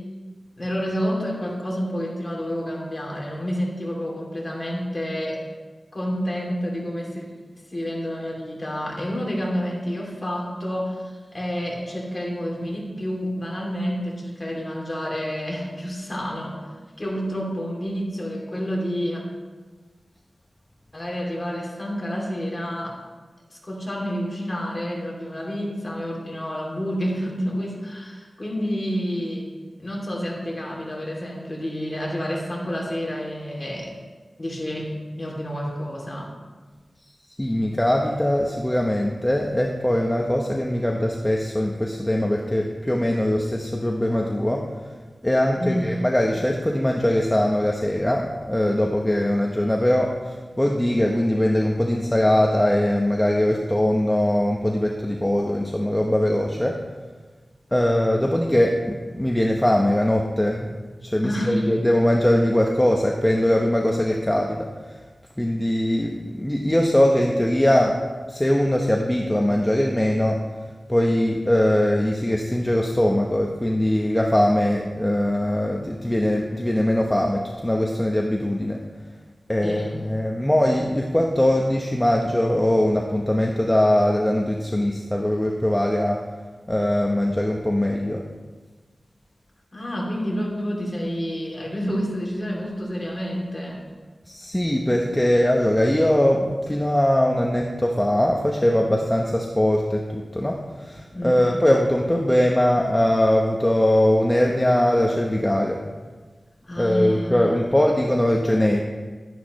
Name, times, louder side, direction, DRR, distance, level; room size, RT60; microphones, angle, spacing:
voice 1, 0.6-5.4 5.9-7.3 7.6-16.6 17.0-19.2 20.9-23.0 23.6-29.5 29.8-33.9 34.4-36.3 45.6-45.8 61.2-61.6 79.6-79.9 89.7-93.8 101.1-101.4 106.6-107.6, equal, 35° left, -2 dB, 2.7 m, -29 dB
voice 2, 37.4-44.7 45.2-56.8 57.7-60.7 61.0-64.7 65.4-68.0 68.3-70.4 70.9-78.8 79.5-86.2 86.7-88.2 94.3-105.8 106.8-108.8, left 1 dB, 15° left, 0 dB, 0.9 m, -21 dB
11.5 x 10.5 x 3.1 m, 1.4 s
wide cardioid pair, 65°, 0 cm